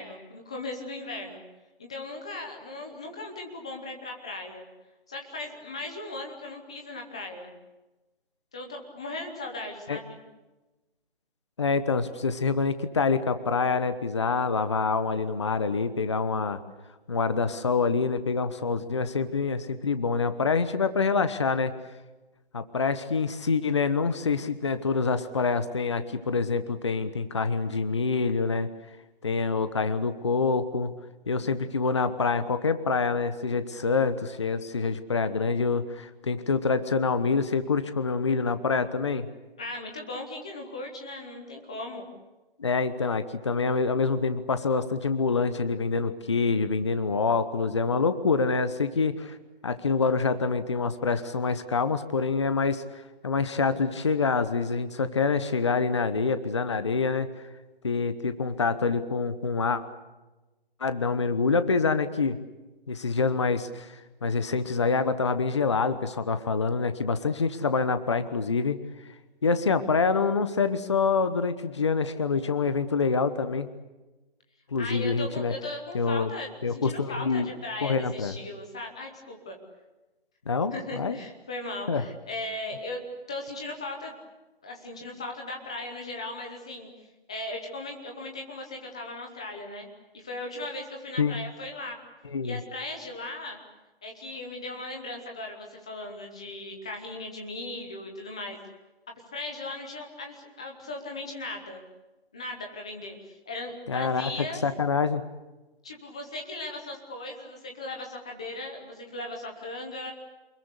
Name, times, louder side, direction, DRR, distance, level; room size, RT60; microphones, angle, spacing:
voice 1, 0.0-1.4 1.8-4.6 5.1-7.5 8.5-10.2 39.6-42.1 74.8-79.6 80.7-84.1 84.6-89.9 90.1-92.0 92.4-93.6 94.0-98.6 99.3-101.8 102.3-104.6 105.8-110.1, left 2 dB, 5° left, 2 dB, 0.9 m, -38 dB
voice 2, 11.6-16.6 17.1-21.7 22.5-28.7 29.2-30.9 31.3-39.3 42.6-49.4 49.6-57.3 57.8-59.8 60.8-62.4 62.9-68.8 69.4-73.7 74.7-75.5 75.9-76.3 76.6-77.5 77.8-78.3 80.5-81.2 81.9-82.0 91.2-91.3 92.2-92.6 103.9-105.2, left 4 dB, 30° left, 12 dB, 1.1 m, -26 dB
28.0 x 21.5 x 8.2 m, 1.1 s
hypercardioid pair, 175°, 31 cm